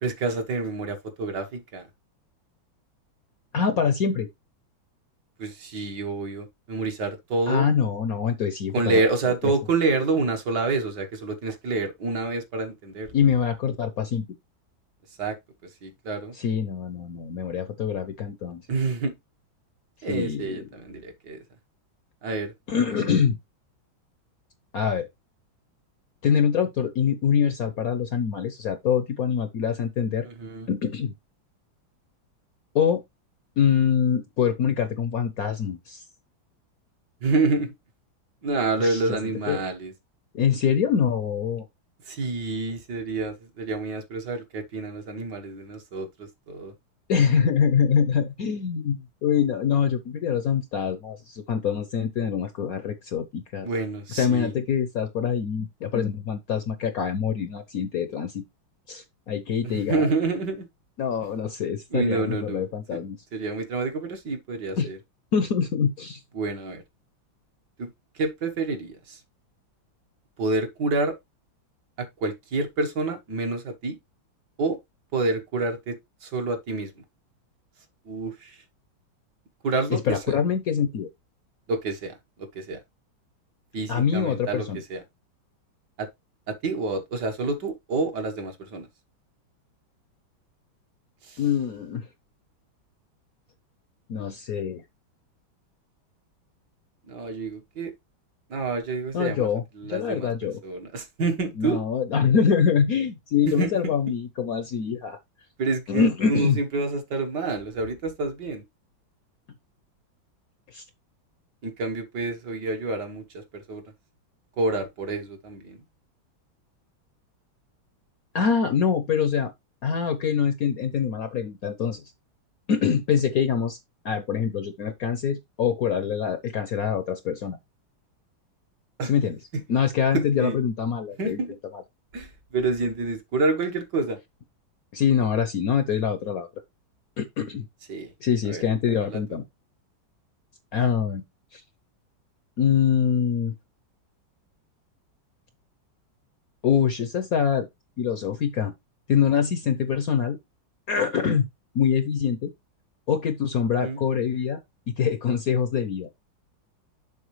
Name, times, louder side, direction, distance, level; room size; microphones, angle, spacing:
voice 1, 0.0-1.9 5.4-7.7 8.7-13.2 15.2-15.4 15.8-16.3 18.7-19.1 20.0-21.4 22.2-22.5 30.2-30.7 37.2-37.7 38.4-39.9 42.1-46.7 53.6-54.5 59.6-60.7 61.9-62.7 62.9-63.0 63.3-65.0 66.3-66.8 67.8-67.9 68.2-69.2 70.4-71.2 72.0-74.0 74.6-74.8 75.1-76.9 78.1-78.6 79.6-80.4 81.7-82.8 83.7-85.0 86.0-86.1 86.5-88.9 91.2-91.4 97.1-97.9 98.5-99.5 99.8-100.3 100.6-101.8 103.5-103.9 105.6-108.6 111.6-113.8 114.6-115.8 129.0-129.1 129.5-129.6 130.1-130.6 131.2-131.6 132.1-134.2 137.9-138.1 138.5-138.6 139.0-139.2 153.8-154.0, right 3 dB, 60° right, 1.9 m, -28 dB
voice 2, 3.5-4.3 7.5-9.5 13.1-14.3 16.4-18.6 20.0-20.6 22.7-23.4 24.7-25.1 26.2-30.3 30.7-31.1 32.7-33.0 33.6-36.0 38.8-39.0 39.5-39.6 40.3-41.7 47.1-53.7 54.1-58.4 58.9-60.1 61.0-63.2 64.8-64.9 65.3-66.2 79.9-81.1 83.9-84.8 91.4-92.1 94.1-94.8 99.1-100.6 101.6-105.2 105.9-106.6 110.7-110.8 118.3-119.5 119.8-122.0 122.7-123.8 124.0-127.6 129.0-129.4 129.7-131.4 131.7-131.8 134.9-136.5 137.2-137.7 138.2-139.4 140.7-141.2 141.5-141.6 142.6-143.5 146.6-147.7 148.0-148.7 149.1-150.4 150.9-151.5 151.7-152.5 153.1-154.6 154.9-156.1, left 7 dB, 60° left, 1.0 m, -24 dB
7.1 x 5.9 x 3.2 m
omnidirectional pair, 2.2 m